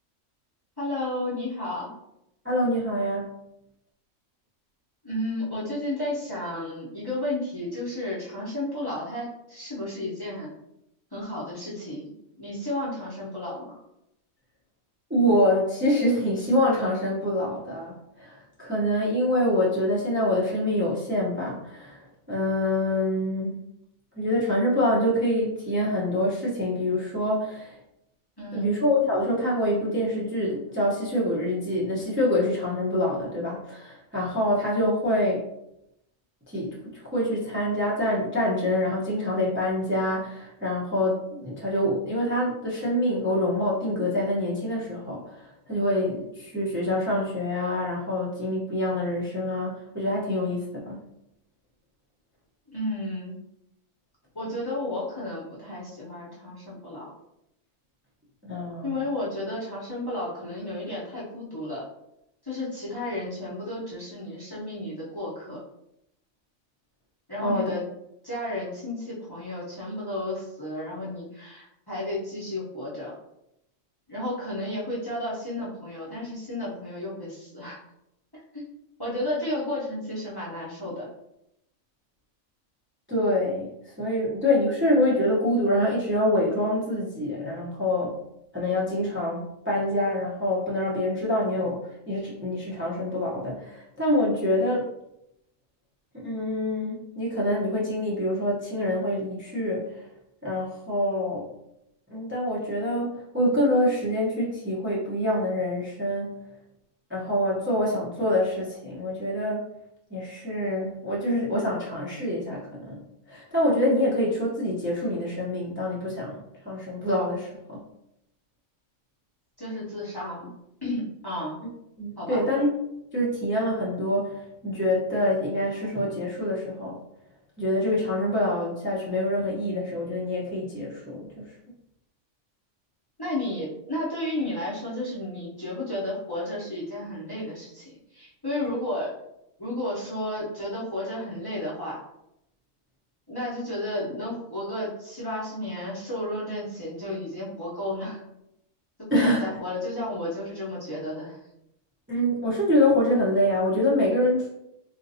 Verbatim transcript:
Hello，你好。Hello，你好呀。嗯，我最近在想一个问题，就是长生不老，它是不是一件很很好的事情？你希望长生不老吗？我其实挺希望长生不老的，可能因为我觉得现在我的生命有限吧。嗯，我觉得长生不老就可以体验很多事情，比如说，比如嗯说我小的时候看过一部电视剧叫《吸血鬼日记》，那吸血鬼是长生不老的，对吧？然后他就会体会去参加战战争，然后经常得搬家，然后他就因为他的生命和容貌定格在他年轻的时候，他就会去学校上学呀，然后经历不一样的人生啊，我觉得还挺有意思的吧。嗯，我觉得我可能不太喜欢长生不老，因为嗯，我觉得长生不老可能有一点太孤独了，就是其他人全部都只是你生命里的过客，然后你哦，对，的家人、亲戚、朋友全部都死了，然后你还得继续活着。然后可能也会交到新的朋友，但是新的朋友又会死。我觉得这个过程其实蛮难受的。对，所以对你是会觉得孤独，然后一直要伪装自己，然后可能要经常搬家，然后不能让别人知道你有你是你是长生不老的。但我觉得，嗯，你可能你会经历，比如说亲人会离去，然后，嗯，但我觉得我有更多的时间去体会不一样的人生，然后我做我想做的事情，我觉得也是，我就是我想尝试一下可能，但我觉得你也可以说自己结束你的生命，当你不想长生不老的时候。就是自杀嘛。啊，好对，吧。当你就是体验了很多，你觉得应该是时候结束的时候，你觉得这个长生不老下去没有任何意义的时候，我觉得你也可以结束，就是。那你那对于你来说，就是你觉不觉得活着是一件很累的事情？因为如果如果说觉得活着很累的话，那就觉得能活个七八十年，寿终正寝就已经活够了，就不想再活了。就像我就是这么觉得的。嗯，我是觉得活着很累啊。我觉得每个人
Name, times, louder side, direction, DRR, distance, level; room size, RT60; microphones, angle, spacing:
voice 1, 0.8-1.9 5.0-10.5 11.1-13.8 28.4-28.7 52.7-53.4 54.3-57.1 58.8-61.8 62.4-65.6 67.3-67.8 68.2-73.1 74.1-77.8 78.5-78.6 79.0-81.1 119.6-120.5 120.8-121.6 122.2-122.4 133.2-139.1 139.6-142.0 143.3-148.2 149.0-151.4, left 1 dB, 20° left, -8 dB, 0.7 m, -32 dB
voice 2, 2.4-3.3 15.1-23.6 24.2-27.8 28.5-35.4 36.5-51.0 58.4-59.0 67.4-67.7 83.1-83.7 84.0-88.2 88.5-91.8 92.1-94.9 96.1-99.9 100.4-101.5 102.1-106.4 107.1-109.6 110.1-113.0 113.3-116.4 116.6-117.8 122.0-122.7 123.1-127.0 127.6-131.5 149.1-149.4 152.1-154.6, left 1 dB, 15° right, -7 dB, 0.5 m, -26 dB
3.9 x 2.5 x 2.7 m, 0.82 s
omnidirectional pair, 1.4 m